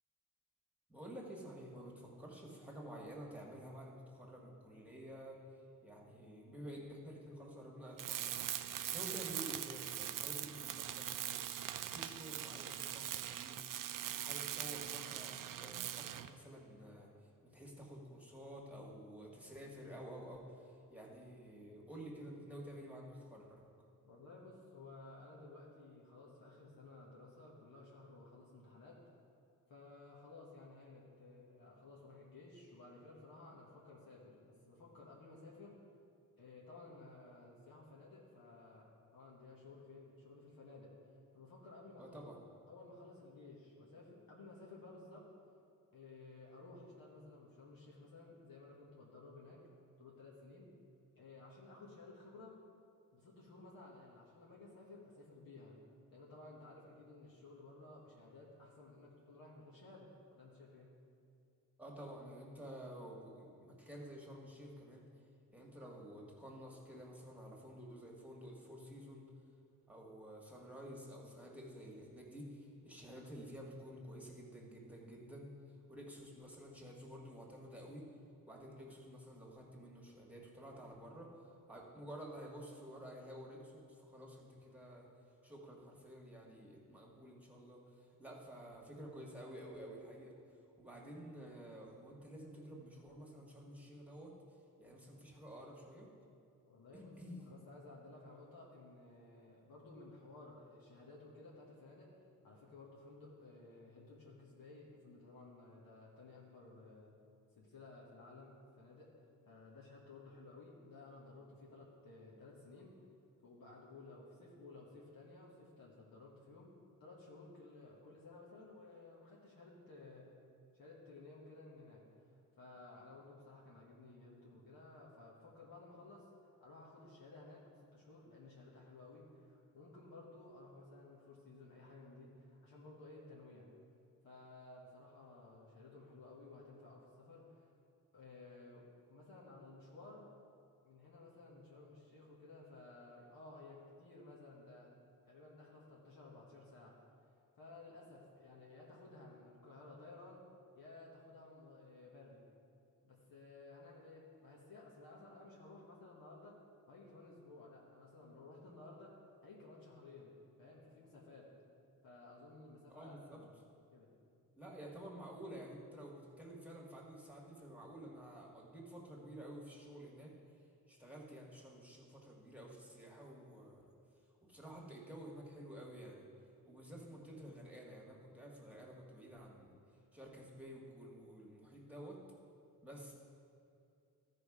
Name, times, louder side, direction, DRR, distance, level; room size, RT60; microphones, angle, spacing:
voice 1, 0.9-5.4 5.8-8.6 8.9-13.6 14.1-23.7 42.0-42.4 61.8-65.1 65.5-69.2 69.9-75.5 75.9-78.0 78.5-85.1 85.4-90.3 90.8-94.3 94.8-96.1 96.9-97.4 162.9-163.4 164.5-170.3 170.9-173.9 174.4-176.3 176.6-179.7 180.1-182.2 182.8-183.1, equal, 5° right, -2 dB, 1.7 m, -51 dB
Tools, 8.0-16.4, right 11 dB, 65° right, 0.5 m, -42 dB
voice 2, 24.0-29.0 29.7-35.8 36.4-40.9 41.3-42.3 42.7-45.2 45.9-49.6 50.0-50.7 51.2-52.6 53.1-55.8 56.1-60.9 96.7-97.1 97.4-102.1 102.4-107.1 107.6-109.1 109.5-112.9 113.4-116.7 117.0-120.3 120.7-133.7 134.2-137.7 138.1-140.3 140.8-145.0 145.3-146.9 147.6-150.4 150.7-152.5 153.0-156.6 156.9-159.1 159.4-161.5 162.0-163.5 163.9-164.1, left 3 dB, 75° left, -4 dB, 1.5 m, -56 dB
13.0 x 5.0 x 4.9 m, 2.5 s
cardioid pair, 80°, 35 cm